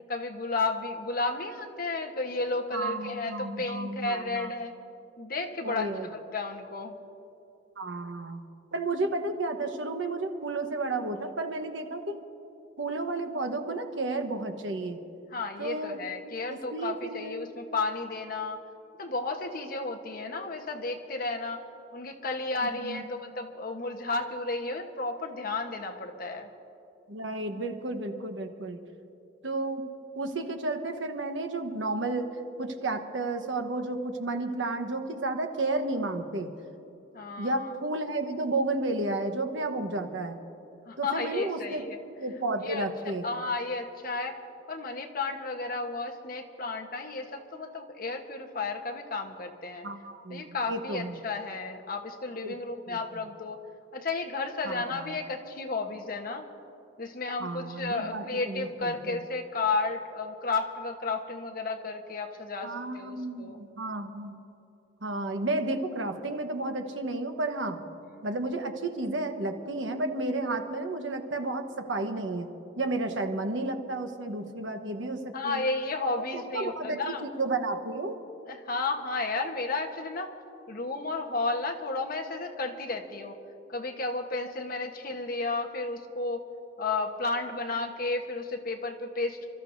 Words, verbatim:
कभी गुलाबी गुलाब नहीं होते हैं, येलो हाँ कलर के हैं तो हाँ पिंक हाँ है, हाँ रेड हाँ। है। देख के बड़ा अच्छा वही। लगता है उनको। हाँ पर मुझे पता है क्या था, शुरू में मुझे फूलों से बड़ा वो था, पर मैंने देखा कि फूलों वाले पौधों को ना केयर बहुत चाहिए। हाँ ये तो तो है, केयर तो इसलिए काफी फिर। चाहिए, उसमें पानी देना, मतलब बहुत सी चीजें होती है ना, वैसा देखते रहना। उनकी कली आ रही है हम्म, तो मतलब अ, मुरझा क्यों रही है, प्रॉपर ध्यान देना पड़ता है। राइट, बिल्कुल बिल्कुल बिल्कुल। तो उसी के चलते फिर मैंने जो नॉर्मल कुछ कैक्टस और वो जो कुछ मनी प्लांट जो कि ज्यादा केयर नहीं मांगते, या हाँ फूल है भी तो बोगनवेलिया है जो अपने आप उग जाता है, तो हाँ फिर मैंने ये उसके सही है। ये पौधे अच्छा, रखे। हाँ ये अच्छा है। और मनी प्लांट वगैरह हुआ, स्नेक प्लांट है, ये सब तो मतलब एयर प्यूरिफायर का भी काम करते हैं, तो हाँ ये ये काफी तो है। अच्छा है। आप इसको ये लिविंग रूम में आप रख दो। अच्छा, ये घर सजाना हाँ भी एक अच्छी हॉबीज है ना, जिसमें हम कुछ हाँ, ये बात तो तुमने क्रिएटिव सही करके, की। जैसे कार्ड क्राफ्ट क्राफ्टिंग वगैरह करके आप सजा सकते हो हाँ उसको। हाँ हाँ हाँ, मैं देखो क्राफ्टिंग में तो बहुत अच्छी नहीं हूँ, पर हाँ मतलब मुझे अच्छी चीजें लगती हैं, बट मेरे हाथ में ना मुझे लगता है बहुत सफाई नहीं है, या मेरा शायद मन नहीं लगता उसमें, दूसरी बात ये भी हो सकती हाँ है। ये ये हॉबीज तुम नहीं तो होगा बहुत ना। अच्छी चीजें बनाती हो। हाँ हाँ यार, मेरा एक्चुअली ना रूम और हॉल ना थोड़ा मैं ऐसे ऐसे करती रहती हूँ। कभी क्या हुआ, पेंसिल मैंने छील दिया, फिर उसको प्लांट बना के फिर उसे पेपर पे पेस्ट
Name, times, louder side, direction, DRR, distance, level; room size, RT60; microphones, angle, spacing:
voice 1, 0.1-4.7 5.2-5.9 6.3-7.0 15.3-18.6 19.0-21.6 21.9-26.5 37.1-37.7 40.9-42.0 42.6-42.9 43.2-44.4 44.7-49.9 50.3-53.6 53.9-56.5 57.0-63.6 68.2-68.3 75.3-77.2 78.5-80.3 80.7-83.4 83.7-86.4 86.8-89.5, left 3 dB, 50° left, 3 dB, 1.2 m, -33 dB
voice 2, 2.7-4.5 5.6-6.1 7.8-8.4 8.7-12.2 12.8-15.0 15.6-16.0 16.5-17.5 22.8-23.0 27.1-28.8 29.4-29.9 30.1-32.3 32.6-36.5 37.4-40.4 41.0-41.8 42.2-43.3 49.8-51.1 52.4-52.5 52.9-53.0 54.6-55.1 57.4-59.2 62.6-64.3 65.0-67.8 68.2-72.5 72.8-75.6 76.5-78.2, right 2 dB, 75° right, 5 dB, 1.2 m, -32 dB
28.5 x 13.5 x 2.7 m, 2.9 s
head